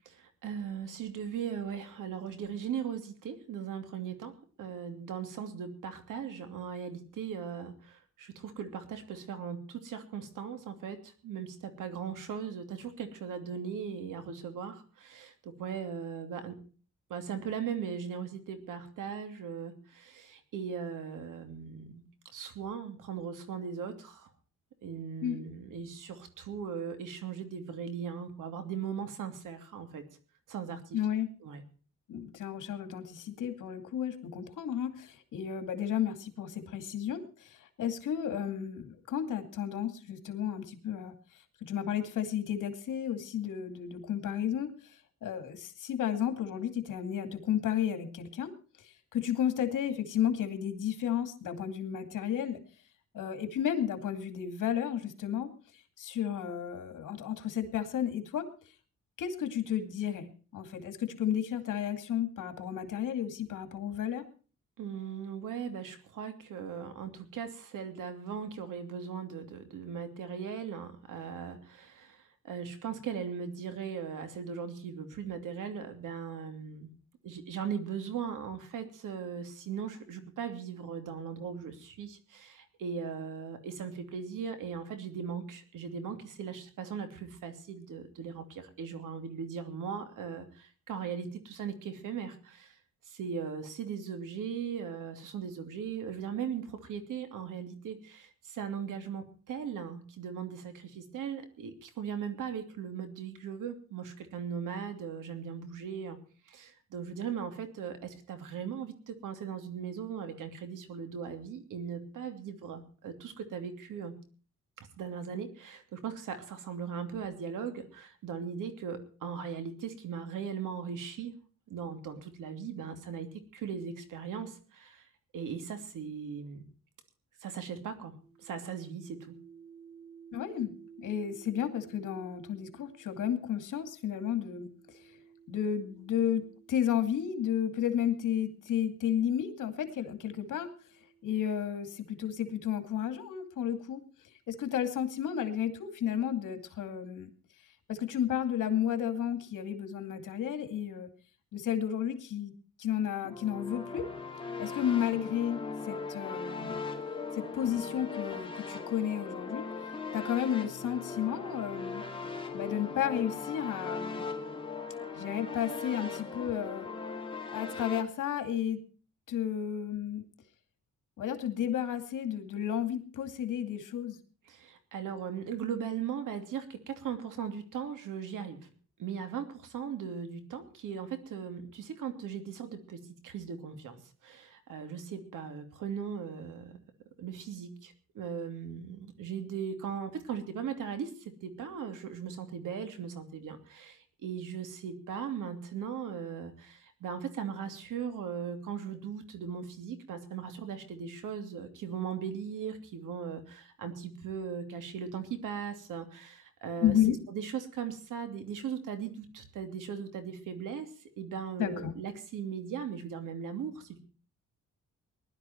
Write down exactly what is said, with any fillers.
Heu, si je devais, heu, ouais, alors je dirais générosité dans un premier temps, heu, dans le sens de partage. En réalité, heu, je trouve que le partage peut se faire en toutes circonstances, en fait. Même si tu as pas grand-chose, tu as toujours quelque chose à donner et à recevoir. Donc ouais, heu, bah, bah, c'est un peu la même, mais générosité, partage, heu et hem, soin, prendre soin des autres et Mmh. mmh et surtout, heu, échanger des vrais liens, quoi, avoir des moments sincères, en fait, sans artifice. Ouais. Ouais. Mmh, tu es en recherche d'authenticité pour le coup, ouais, je peux comprendre, hein et heu, bah, déjà merci pour ces précisions. Est-ce que, hem, quand tu as tendance justement un petit peu à parce que tu m'as parlé de facilité d'accès, aussi de de de comparaison, heu, si par exemple aujourd'hui tu étais amené à te comparer avec quelqu'un, que tu constatais effectivement qu'il y avait des différences d'un point de vue matériel, heu et puis même d'un point de vue des valeurs justement sur, heu, entre entre cette personne et toi, qu'est-ce que tu te dirais, en fait? Est-ce que tu peux me décrire ta réaction par rapport au matériel et aussi par rapport aux valeurs? Mmh, ouais, bah, je crois qu'en tout cas, celle d'avant qui aurait besoin de de de matériel, heu heu, je pense qu'elle, elle me dirait, heu, à celle d'aujourd'hui qui veut plus de matériel, ben, hem, j j'en ai besoin, en fait, heu, sinon je je peux pas vivre dans l'endroit où je suis et heu et ça me fait plaisir et en fait, j'ai des manques. J'ai des manques et c'est la ch façon la plus facile de de les remplir et j'aurais envie de le dire, moi, heu, qu'en réalité, tout ça n'est qu'éphémère. C'est, heu, c'est des objets, heu, ce sont des objets, heu, je veux dire même une propriété, en réalité, c'est un engagement tel, qui demande des sacrifices tels et qui convient même pas avec le mode de vie que je veux. Moi, je suis quelqu'un de nomade, heu, j'aime bien bouger, heu, donc je lui dirais: «Mais en fait, heu, est-ce que tu as vraiment envie de te coincer dans une maison avec un crédit sur le dos à vie et ne pas vivre, heu, tout ce que tu as vécu, heu, ces dernières années?» Donc je pense que ça ça ressemblerait un peu à ce dialogue, dans l'idée qu'en réalité, ce qui m'a réellement enrichi dans dans toute la vie, ben, ça n'a été que les expériences et et ça, c'est, mmh, ça s'achète pas, quoi. Ça ça se vit, c'est tout. Ouais et c'est bien parce que dans ton discours, tu as quand même conscience finalement de de de tes envies, de peut-être même tes tes tes limites en fait quel quelque part et heu, c'est plutôt c'est plutôt encourageant, hein, pour le coup. Est-ce que tu as le sentiment malgré tout finalement d'être, hem parce que tu me parles de la moi d'avant qui avait besoin de matériel et heu, de celle d'aujourd'hui qui qui n'en a qui n'en veut plus. Est-ce que malgré cette, heu, cette position que que tu connais aujourd'hui, tu as quand même le sentiment, heu, bah, de ne pas réussir à, je dirais, passer un petit peu, heu, à travers ça et te, mmh, on va dire te débarrasser de de l'envie de posséder des choses? Alors, hem, globalement, on va dire que quatre-vingts pour cent du temps, je j'y arrive. Mais il y a vingt pour cent de du temps qui est en fait, hem, tu sais quand j'ai des sortes de petites crises de confiance, heu, je sais pas, heu, prenons, heu, le physique, hem, j'ai des quand en fait, quand j'étais pas matérialiste, c'était pas, je je me sentais belle, je me sentais bien et je sais pas maintenant, heu, bah, en fait, ça me rassure, heu, quand je doute de mon physique, bah, ça me rassure d'acheter des choses qui vont m'embellir, qui vont, heu, un petit peu, heu, cacher le temps qui passe. Heu, Mmh c'est mh. sur des choses comme ça, des des choses où tu as des doutes, tu as des choses où tu as des faiblesses et ben, heu, D'accord. l'accès immédiat, mais je veux dire même l'amour, si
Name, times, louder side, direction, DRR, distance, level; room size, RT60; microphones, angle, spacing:
voice 1, 0.0-16.6 17.1-22.0 22.3-24.3 24.8-30.0 30.5-31.0 31.4-31.6 64.8-76.9 77.2-92.8 93.0-106.2 106.5-114.1 114.8-121.3 121.7-125.1 125.3-126.6 127.4-128.1 128.4-129.4 174.5-178.6 179.0-184.0 184.2-186.8 187.2-210.9 211.2-214.0, right 7 dB, 85° right, 7 dB, 2.9 m, -39 dB
voice 2, 30.9-31.3 32.1-41.2 41.6-44.7 45.2-48.5 48.8-52.6 53.1-55.5 56.0-58.5 59.2-64.3 130.3-135.0 135.5-140.7 141.2-144.0 144.5-147.3 147.9-151.1 151.5-154.1 154.6-156.8 157.3-159.7 160.1-162.0 162.5-164.3 165.1-166.9 167.5-168.8 169.3-170.2 171.2-174.2 206.8-207.2 211.6-211.9, left 9 dB, 80° left, 7 dB, 2.4 m, -32 dB
sound 1, 128.2-138.6 139.5-143.2, right 7 dB, 50° right, 4.0 m, -57 dB
sound 2, 153.2-168.0, left 4 dB, 15° left, 2.4 m, -39 dB
20.0 x 12.0 x 4.5 m, 0.39 s
cardioid pair, 140°, 31 cm